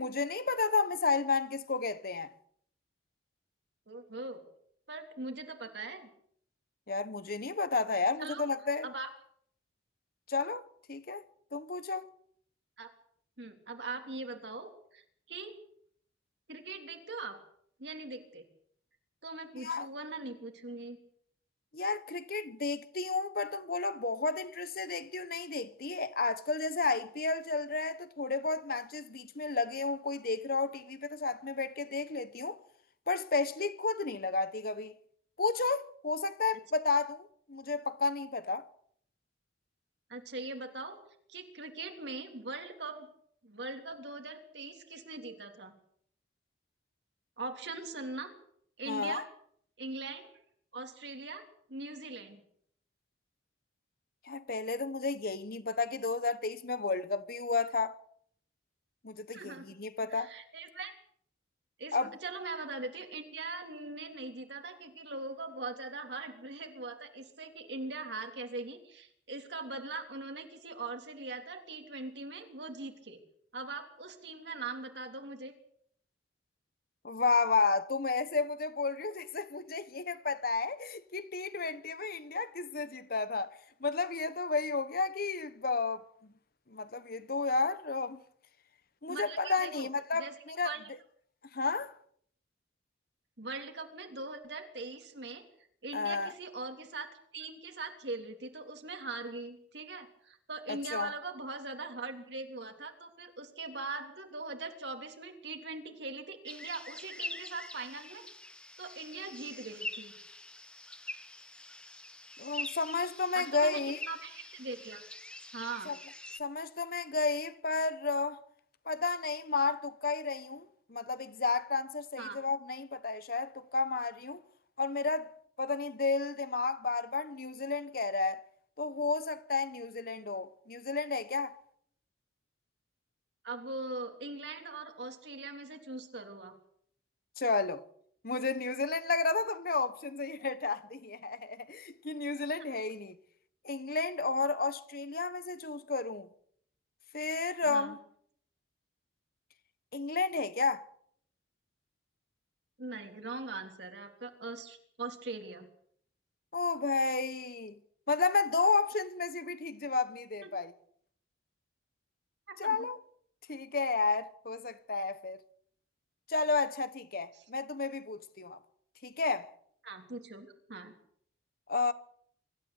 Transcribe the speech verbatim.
मुझे नहीं पता था मिसाइल मैन किसको कहते हैं। ओहो, पर मुझे तो पता है। यार मुझे नहीं पता था यार, मुझे चलो, तो लगता है। अब आप चलो ठीक है, तुम पूछो। अब हम्म अब आप ये बताओ कि क्रिकेट देखते हो आप या नहीं देखते? तो मैं यार पूछूं वरना नहीं पूछूंगी। यार क्रिकेट देखती हूँ, पर तुम बोलो बहुत इंटरेस्ट से देखती हूँ, नहीं देखती है। आजकल जैसे आईपीएल चल रहा है तो थोड़े बहुत मैचेस बीच में लगे हो, कोई देख रहा हो टीवी पे तो साथ में बैठ के देख लेती हूँ। पर स्पेशली खुद नहीं लगाती कभी। पूछो, हो सकता है अच्छा। बता दूं, मुझे पक्का नहीं पता। अच्छा, ये बताओ कि क्रिकेट में वर्ल्ड कप वर्ल्ड कप दो हज़ार तेईस किसने जीता था? ऑप्शन सुनना। इंडिया, हाँ। England, Australia, New Zealand. यार पहले तो मुझे यही नहीं पता कि दो हज़ार तेईस में वर्ल्ड कप भी हुआ था। मुझे तो यही नहीं पता। इसमें अब इसमें चलो मैं बता देती हूँ, इंडिया ने नहीं जीता था क्योंकि लोगों को बहुत ज्यादा हार्ट ब्रेक हुआ था इससे कि इंडिया हार कैसे गई। इसका बदला उन्होंने किसी और से लिया था टी ट्वेंटी में, वो जीत के। अब आप उस टीम का नाम बता दो मुझे। वाह वाह, तुम ऐसे मुझे बोल रही हो जैसे मुझे ये पता है कि टी ट्वेंटी में इंडिया किससे जीता था। मतलब ये तो वही हो गया कि अ, मतलब ये तो यार अ, मुझे मतलब कि पता देखो, नहीं, मतलब जैसे कि मेरा वर्ल्ड द- हाँ। वर्ल्ड कप में दो हज़ार तेईस में इंडिया अ, किसी और के साथ टीम के साथ खेल रही थी तो उसमें हार गई, ठीक है। तो इंडिया अच्छा वालों का बहुत ज्यादा हार्ट ब्रेक हुआ था, तो फिर उसके बाद दो हज़ार चौबीस में टी ट्वेंटी खेली थी इंडिया उसी टीम के साथ फाइनल में, तो इंडिया जीत गई थी। अ, समझ तो मैं अब तो मैंने गई। इतना भी हिंट दे दिया। हाँ। सम, समझ तो मैं गई, पर अ, पता नहीं, मार तुक्का ही रही हूँ। मतलब एग्जैक्ट आंसर सही हाँ, जवाब नहीं पता है, शायद तुक्का मार रही हूँ। और मेरा पता नहीं, दिल दिमाग बार बार न्यूजीलैंड कह रहा है। तो हो सकता है न्यूजीलैंड हो। न्यूजीलैंड है क्या? अब इंग्लैंड और ऑस्ट्रेलिया में से चूज करो आप। चलो, मुझे न्यूजीलैंड लग रहा था, तुमने ऑप्शन से ही हटा दिया है कि न्यूजीलैंड है ही नहीं। इंग्लैंड और ऑस्ट्रेलिया में से चूज करूं? फिर अम, हाँ। इंग्लैंड है क्या? नहीं, रॉन्ग आंसर है आपका, ऑस्ट- ऑस्ट्रेलिया। ओ भाई, मतलब मैं दो ऑप्शंस में से भी ठीक जवाब नहीं दे पाई। चलो ठीक है यार, हो सकता है फिर। चलो अच्छा ठीक है, मैं तुम्हें भी पूछती हूँ अब, ठीक है। हाँ, पूछो। हाँ।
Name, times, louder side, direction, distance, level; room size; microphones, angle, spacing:
voice 1, 0.0-2.3 6.9-8.9 10.3-10.6 10.9-11.2 11.5-12.1 19.6-19.9 21.7-32.6 33.1-34.9 35.4-38.6 48.9-49.2 54.3-58.0 59.0-60.3 61.9-62.1 77.0-83.5 83.8-86.0 86.7-88.2 89.0-90.7 91.5-91.9 95.9-96.3 100.9-101.1 112.4-114.0 115.9-116.0 116.4-118.4 118.9-124.4 124.8-125.3 125.6-128.4 128.8-131.5 137.4-137.8 138.2-143.2 143.6-146.3 147.1-148.0 149.9-150.8 156.5-157.7 158.1-160.7 162.6-163.0 163.5-165.4 166.3-168.6 169.0-169.5 171.7-171.9, left 4 dB, 55° left, 1.1 m, -32 dB
voice 2, 3.9-4.4 4.9-6.1 8.2-8.5 8.8-9.1 12.8-12.9 13.4-15.5 16.5-17.4 17.8-18.4 19.2-21.0 40.1-41.0 41.3-43.1 43.4-45.7 47.4-48.3 48.8-49.3 49.8-50.3 50.7-51.4 51.7-52.4 59.3-59.6 60.1-60.9 61.8-73.2 73.5-75.5 89.1-90.3 90.6-90.8 93.4-95.4 95.8-108.3 108.8-110.1 113.3-113.8 114.1-115.0 115.5-115.9 122.2-122.4 133.4-136.6 147.7-148.0 152.8-155.7 160.4-160.5 162.5-162.9 167.3-167.4 169.8-170.9, right 3 dB, 70° right, 3.4 m, -41 dB
sound 1, 106.5-116.4, left 1 dB, 5° left, 0.8 m, -45 dB
24.5 x 13.5 x 8.3 m
head